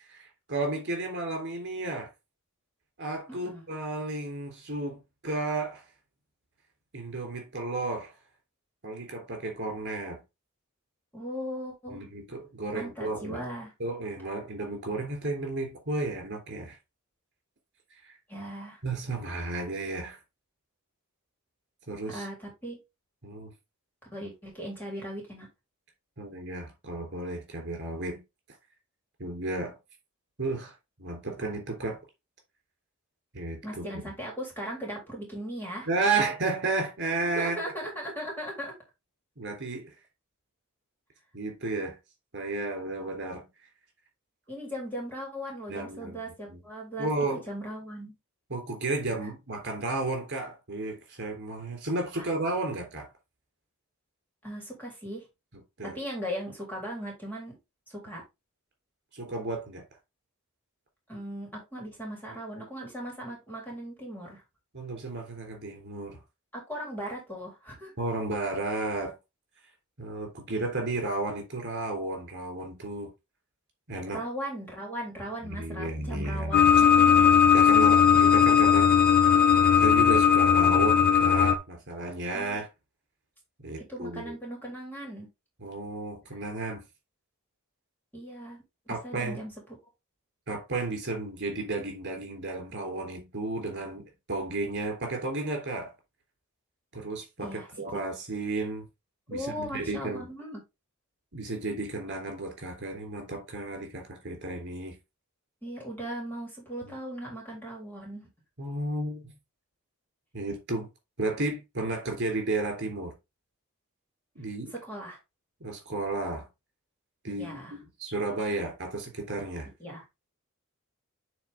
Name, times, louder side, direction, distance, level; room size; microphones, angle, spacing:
voice 1, 0.1-2.1 3.0-5.8 6.9-8.1 8.8-10.2 11.9-13.4 13.8-16.8 18.0-18.2 18.8-20.2 21.9-22.3 23.2-23.5 26.2-28.2 29.2-29.8 30.4-32.0 33.3-34.0 35.9-37.6 39.4-39.9 41.3-42.0 42.3-43.5 45.7-46.2 46.5-46.6 47.0-47.4 48.5-53.1 55.8-56.0 59.1-59.8 64.7-66.2 68.0-69.2 70.0-73.1 73.9-74.2 75.4-76.8 77.5-79.0 79.8-82.7 83.6-84.4 85.6-86.8 88.9-89.4 90.5-95.9 96.9-98.9 99.3-100.3 101.3-105.0 108.6-109.3 110.3-110.9 111.2-113.1 114.4-114.7 115.6-116.5 117.2-119.7, right 2 dB, 55° right, 3.6 m, -33 dB
voice 2, 3.3-3.6 11.1-12.0 12.7-13.7 18.3-18.8 22.1-22.8 24.0-25.5 33.6-35.9 37.3-38.7 44.5-48.1 52.1-52.3 54.4-55.2 55.8-57.6 57.9-58.2 61.1-64.4 66.5-67.9 74.1-77.4 82.3-82.6 83.9-85.3 88.1-88.6 89.0-89.5 97.4-97.7 99.3-100.6 105.6-108.3 114.7-115.2 117.3-117.8 119.8-120.0, equal, 10° left, 3.6 m, -38 dB
sound 1, 76.5-81.6, left 8 dB, 45° left, 0.9 m, -19 dB
9.1 x 4.1 x 3.7 m
head